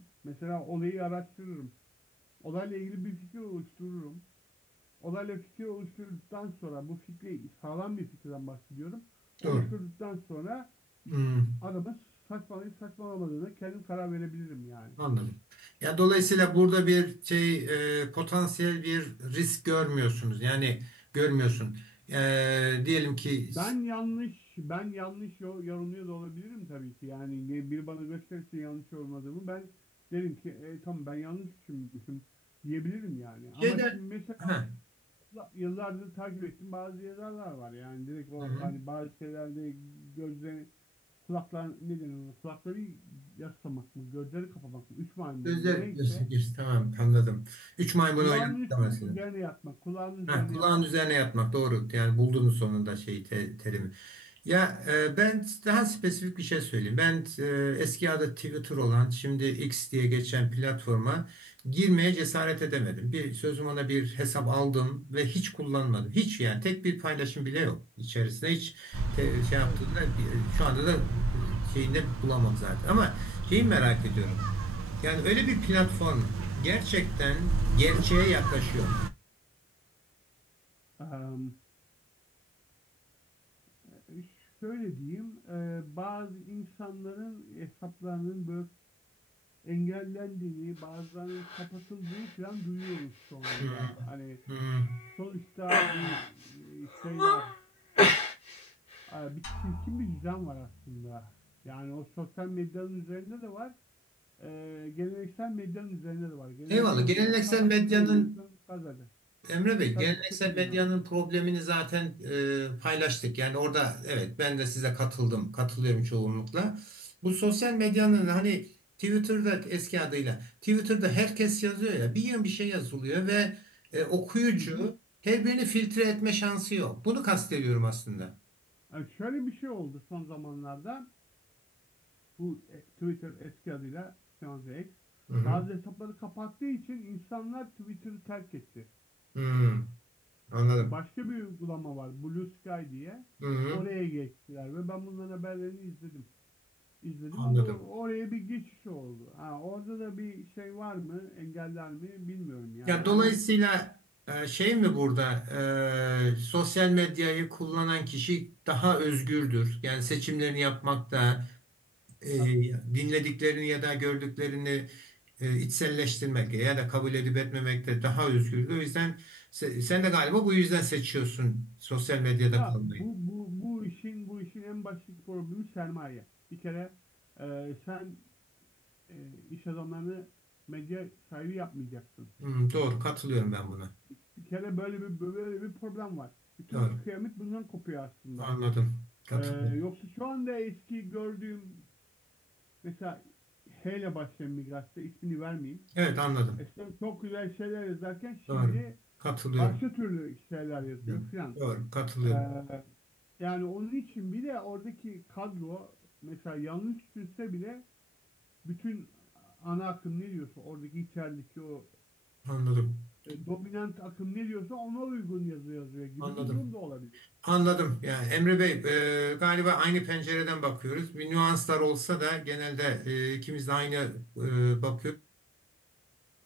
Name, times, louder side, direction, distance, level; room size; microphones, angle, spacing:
voice 1, 0.0-1.7 2.4-4.2 5.0-9.1 9.4-10.7 11.1-11.2 11.6-12.0 12.3-15.0 23.5-29.7 30.1-32.2 32.6-34.5 35.3-40.7 41.3-46.2 48.2-50.6 69.6-69.8 81.0-81.6 83.8-84.3 84.6-88.7 89.6-94.4 95.2-97.5 99.1-101.3 101.6-103.7 104.4-109.1 110.0-110.8 118.2-118.4 124.5-124.9 128.9-131.1 132.4-134.1 134.4-134.9 135.4-138.9 140.8-143.2 143.7-146.3 147.0-153.4 162.4-162.5 172.5-176.2 176.5-177.0 177.4-178.2 179.1-180.3 180.7-182.3 184.4-186.3 186.7-188.5 189.3-191.8 192.8-193.2 193.7-195.8 196.6-198.9 199.6-201.6 202.2-202.9 203.4-205.9 206.2-207.8 208.6-211.9 213.3-217.2, equal, 10° left, 0.5 m, -39 dB
voice 2, 11.1-11.6 15.0-15.4 15.8-23.6 33.6-34.0 34.4-34.6 38.4-38.8 45.4-49.2 50.3-74.4 75.0-79.0 93.6-94.1 94.5-95.0 106.7-108.3 109.4-118.7 119.0-123.6 123.9-124.9 125.2-128.3 135.3-135.6 139.3-139.9 140.5-140.9 143.4-143.8 147.4-147.8 152.9-154.0 154.3-161.5 162.2-165.1 165.4-173.0 182.4-183.9 186.7-187.0 188.4-189.0 189.3-189.7 195.9-196.6 198.5-198.8 199.2-199.8 201.1-201.3 201.6-202.4 212.4-213.0 216.2-216.6 217.4-225.1, right 2 dB, 45° right, 0.9 m, -28 dB
sound 1, 68.9-79.1, right 3 dB, 80° right, 0.5 m, -31 dB
sound 2, 91.3-91.6 92.1-92.3 92.8-93.0 93.4-93.6 94.0-94.1 94.7-95.2 95.7-96.5 96.9-97.6 98.0-98.6 98.9-99.1, left 3 dB, 30° left, 0.9 m, -29 dB
sound 3, 99.4-101.3, left 1 dB, 70° left, 1.8 m, -42 dB
4.1 x 2.4 x 2.9 m
head